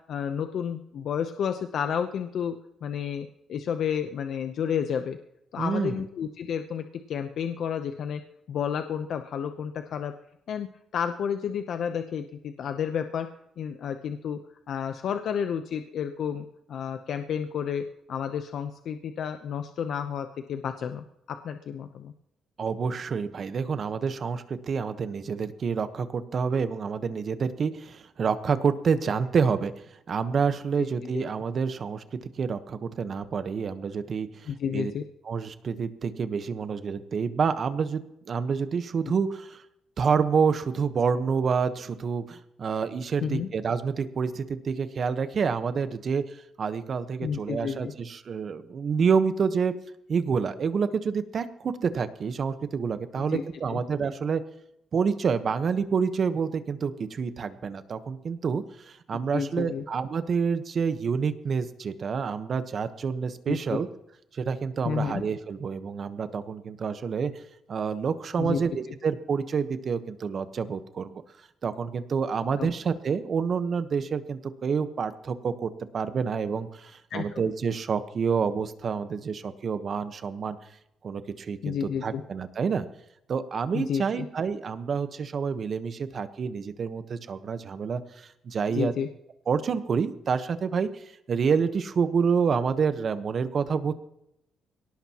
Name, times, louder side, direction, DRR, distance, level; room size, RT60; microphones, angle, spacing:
voice 1, 0.1-2.6 2.8-5.2 5.5-8.2 8.5-10.1 10.5-13.3 13.6-14.4 14.7-22.1 31.1-31.3 34.5-35.0 43.2-43.5 47.2-47.9 53.2-53.4 53.7-53.8 59.3-59.8 63.5-63.8 64.8-65.2 68.4-68.6 68.9-69.0 72.6-72.7 77.1-77.4 81.6-82.2 83.7-84.3 88.7-89.1, left 8 dB, 65° left, 7 dB, 0.8 m, -31 dB
voice 2, 5.6-6.0 22.6-29.7 30.1-32.0 32.4-34.9 35.2-39.6 40.0-46.2 46.6-49.7 50.1-54.4 54.9-63.9 64.3-67.3 67.7-71.1 71.6-80.6 81.0-82.9 83.3-88.9 89.5-91.0 91.3-93.9, right 6 dB, 50° right, 10 dB, 1.2 m, -28 dB
22.0 x 17.5 x 3.0 m, 0.84 s
cardioid pair, 90°, 0 cm